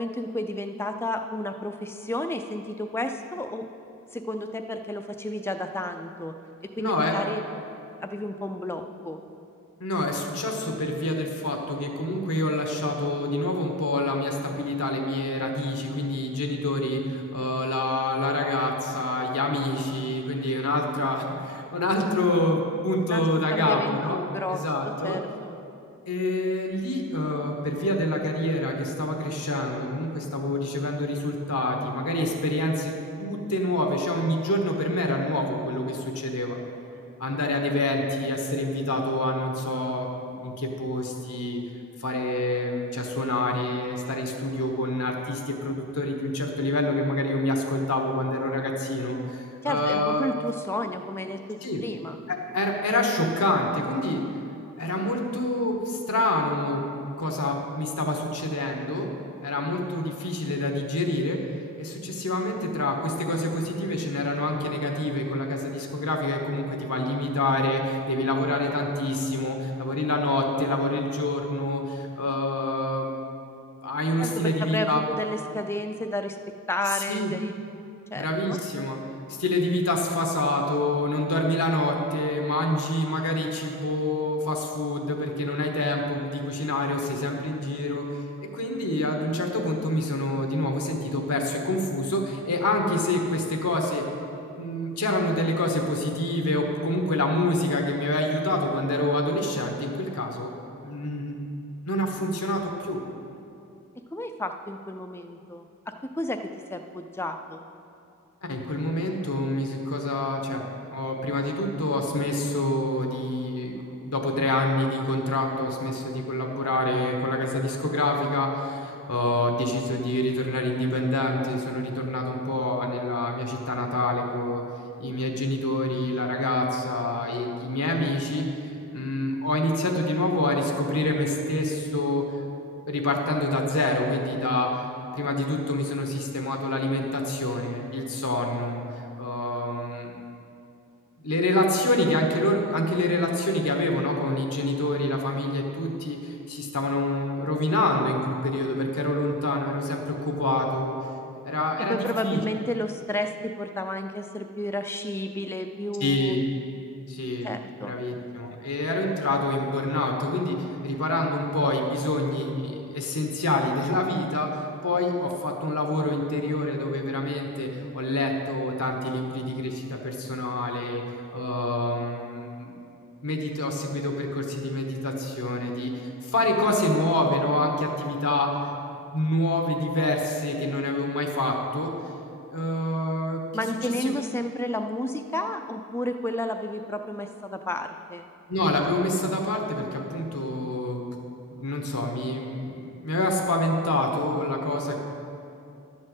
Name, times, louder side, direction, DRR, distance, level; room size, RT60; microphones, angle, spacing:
voice 1, 0.0-3.7 4.1-6.3 6.8-7.4 8.0-9.2 23.1-24.6 25.0-25.5 49.6-52.2 74.2-76.4 76.7-77.5 78.1-78.6 104.1-106.4 106.7-107.7 151.9-156.4 157.4-158.0 183.5-188.3, left 1 dB, 10° left, 7 dB, 0.4 m, -32 dB
voice 2, 6.8-7.2 9.8-24.2 24.5-25.2 26.1-32.9 33.2-36.6 37.2-41.6 42.0-50.3 51.6-51.8 52.3-54.2 54.8-56.8 57.2-59.1 59.4-61.4 61.8-73.1 73.8-75.0 76.9-77.3 78.1-79.0 79.4-88.0 88.5-94.0 94.6-100.5 100.8-101.4 101.9-103.0 108.5-110.6 110.9-113.7 114.1-124.6 125.0-132.2 132.9-134.9 135.1-138.8 139.2-140.2 141.2-151.0 151.4-152.4 156.0-156.4 157.1-157.5 157.8-171.0 171.3-172.7 173.2-178.5 178.9-181.9 182.5-184.1 188.5-191.1 191.5-195.0, left 1 dB, 90° left, 3 dB, 1.2 m, -27 dB
11.0 x 4.3 x 7.9 m, 2.6 s
head